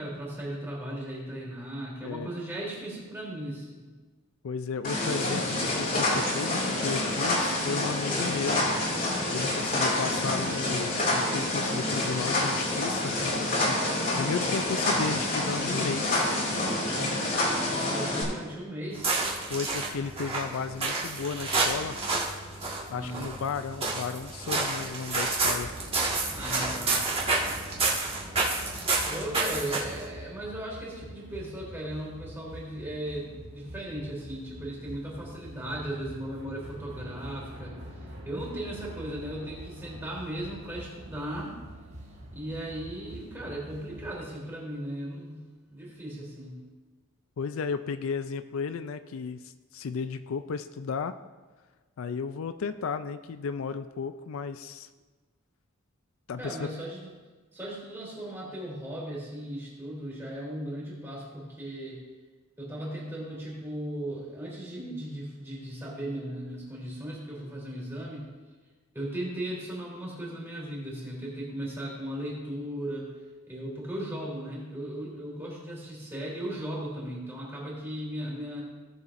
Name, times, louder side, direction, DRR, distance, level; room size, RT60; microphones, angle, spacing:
voice 1, 0.0-3.9 17.7-19.1 22.9-23.3 26.3-27.1 29.0-41.5 42.3-45.4 45.7-46.6 56.4-57.1 57.5-62.0 62.6-68.3 68.9-73.1 73.5-78.6, right 1 dB, 10° right, -5 dB, 3.2 m, -37 dB
voice 2, 4.4-8.7 9.3-13.2 13.7-13.8 14.1-16.3 19.5-22.0 22.9-25.7 47.4-51.1 52.0-54.9 56.3-56.7, left 5 dB, 65° left, 11 dB, 0.4 m, -34 dB
sound 1, 4.8-18.2, left 2 dB, 40° left, 2.4 m, -27 dB
Footsteps on stones & pebbles, 18.9-30.1, right 3 dB, 25° right, 1.7 m, -30 dB
sound 2, 25.4-44.2, equal, 85° right, 1.7 m, -45 dB
17.0 x 7.1 x 2.6 m, 1.3 s
head